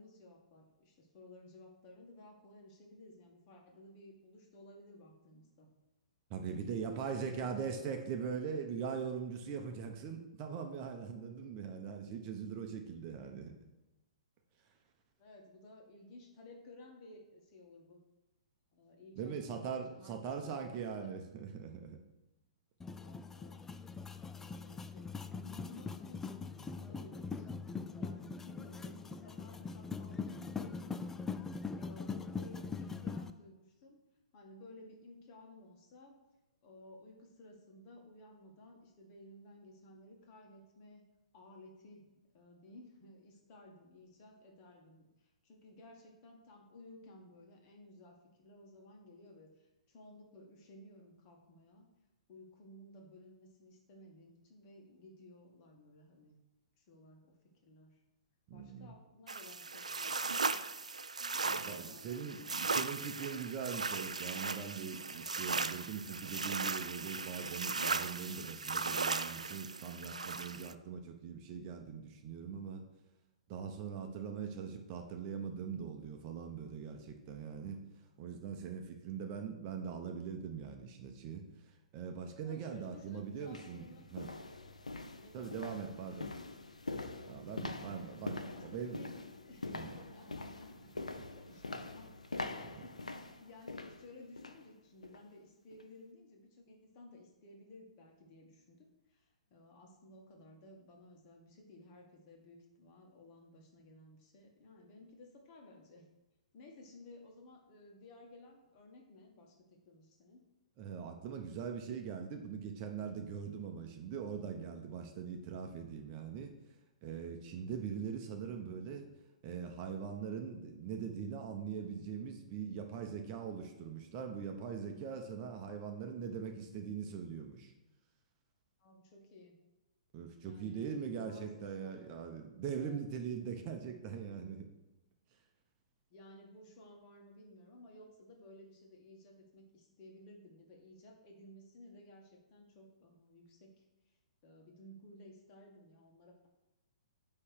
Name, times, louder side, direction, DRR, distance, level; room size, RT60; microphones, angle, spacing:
voice 1, 0.0-5.7 6.5-7.9 15.2-18.0 18.7-21.2 22.9-23.6 24.1-25.1 25.4-31.1 31.7-34.0 34.3-36.2 36.6-41.0 41.3-51.8 52.3-56.4 56.8-57.4 57.6-58.0 58.5-60.7 61.4-62.3 62.7-63.2 82.4-84.1 85.1-86.8 87.9-90.9 91.3-92.1 92.4-106.1 106.5-110.4 128.8-129.6 130.4-132.1 132.8-133.0 133.3-133.4 136.1-143.8 144.4-146.5, left 1 dB, 35° left, 1 dB, 1.9 m, -56 dB
voice 2, 6.3-13.5 19.2-22.0 58.5-58.9 61.5-72.8 73.5-77.8 78.2-81.5 81.9-84.3 85.3-86.3 87.3-89.0 89.7-89.9 92.6-92.8 110.8-116.5 117.0-119.1 119.4-127.7 130.1-134.7, right 7 dB, 35° right, 4 dB, 0.9 m, -41 dB
sound 1, 22.8-33.3, left 4 dB, 10° left, 0.4 m, -42 dB
seashore egypt - finepebbles, 59.3-70.7, right 4 dB, 80° right, 0.4 m, -37 dB
sound 2, 82.7-82.8 83.4-94.7 95.0-95.3 95.7-95.8, left 3 dB, 80° left, 0.7 m, -44 dB
9.7 x 3.3 x 6.5 m, 0.99 s
figure-of-eight pair, 120°, 4 cm